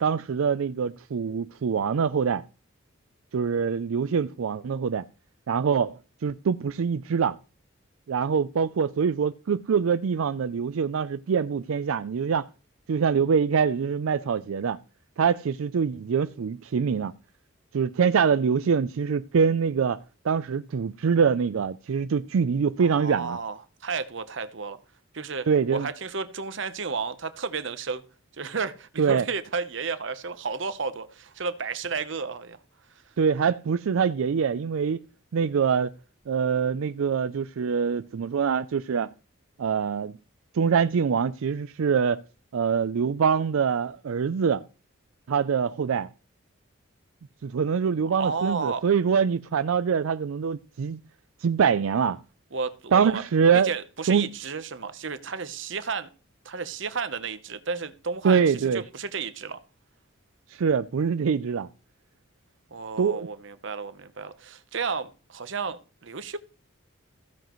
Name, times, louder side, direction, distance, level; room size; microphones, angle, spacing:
voice 1, 0.0-2.4 3.3-5.0 5.5-7.4 8.1-12.5 12.9-14.8 15.2-17.1 17.7-23.4 25.5-25.9 29.0-29.3 33.2-35.0 35.3-35.9 36.3-39.1 39.6-40.1 40.5-42.2 42.5-44.6 45.3-46.1 47.4-51.0 51.4-52.2 52.9-53.7 54.1-54.3 58.2-58.8 60.5-61.7 63.0-63.3, right 6 dB, 80° right, 0.4 m, -24 dB
voice 2, 22.8-24.8 25.1-28.0 28.4-32.6 48.0-48.8 52.5-53.2 53.6-56.1 56.4-59.6 62.7-66.4, right 5 dB, 60° right, 0.9 m, -32 dB
15.0 x 9.0 x 3.1 m
head